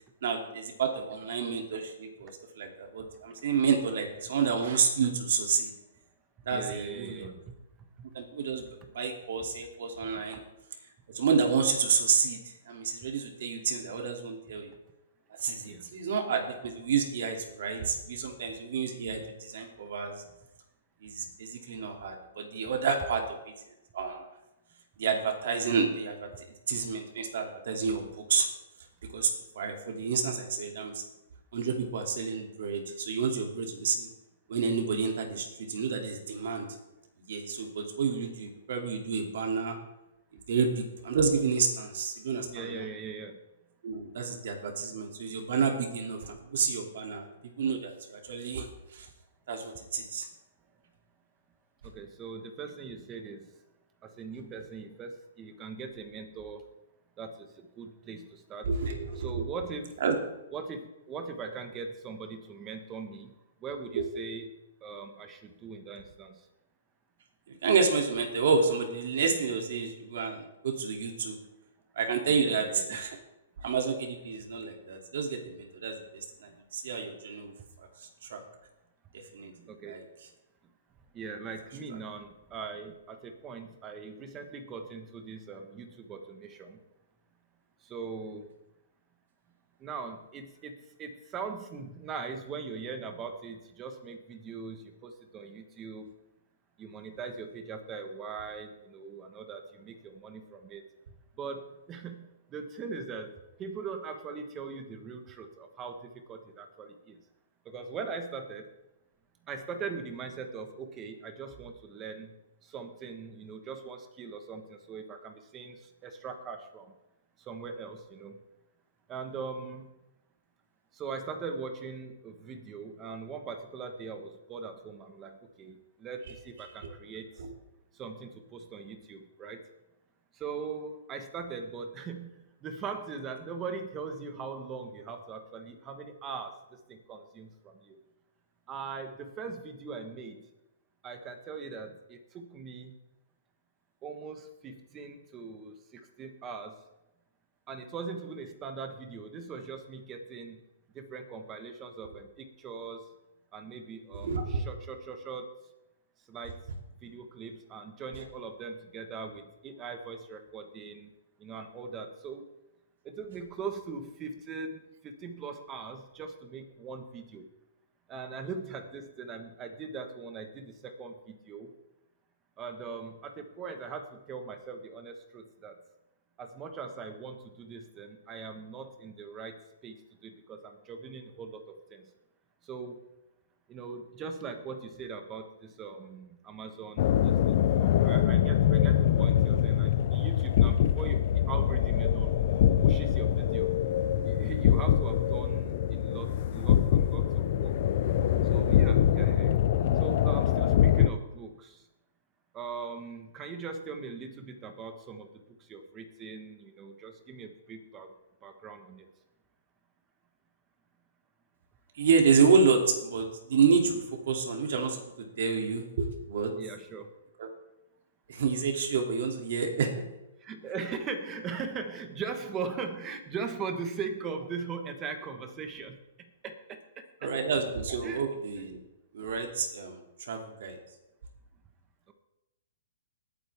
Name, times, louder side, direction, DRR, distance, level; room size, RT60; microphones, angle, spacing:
voice 1, 0.2-2.3 2.6-5.7 6.5-7.3 8.1-8.7 8.9-10.4 11.1-12.4 12.7-14.7 15.4-20.1 21.0-23.4 23.9-24.3 25.0-26.3 26.7-28.5 29.1-31.0 31.5-34.1 34.5-36.7 37.3-39.8 40.5-42.8 43.8-47.3 47.6-48.7 48.9-49.1 49.5-50.3 58.7-59.4 60.0-60.2 63.9-64.0 67.6-71.4 72.0-73.2 73.6-76.0 76.4-77.5 78.3-78.4 79.3-79.5 79.9-80.0 126.8-126.9 127.4-127.5 154.2-154.6 212.0-216.6 217.4-217.5 218.3-219.9 227.2-228.8 229.1-230.8, right 5 dB, 65° right, 3 dB, 2.8 m, -29 dB
voice 2, 6.5-7.5 15.6-15.9 42.5-43.4 51.8-53.5 54.0-56.7 57.2-58.7 59.1-60.0 60.5-63.3 63.6-64.5 64.8-66.4 72.3-73.0 79.5-80.0 81.1-86.8 87.8-88.5 89.8-96.1 96.8-100.8 101.4-107.2 107.6-108.7 109.5-116.9 117.4-118.4 119.1-119.9 120.9-127.3 128.0-129.6 130.4-132.3 132.6-136.6 136.9-138.0 138.7-140.4 141.0-143.0 144.0-146.8 147.7-150.6 150.9-153.0 153.5-155.5 156.3-156.6 157.0-161.1 161.4-162.4 163.0-167.4 168.1-171.7 172.6-175.7 176.4-182.1 182.6-183.1 183.7-192.3 192.8-193.7 194.2-197.8 198.5-199.6 200.0-201.8 202.5-208.1 208.4-209.1 216.6-217.1 220.4-226.0 226.4-227.6 228.0-228.3, right 5 dB, 20° right, 6 dB, 1.4 m, -40 dB
sound 1, 187.0-201.1, left 11 dB, 45° left, 0.6 m, -24 dB
19.5 x 9.1 x 3.6 m, 0.94 s
hypercardioid pair, 160°, 0 cm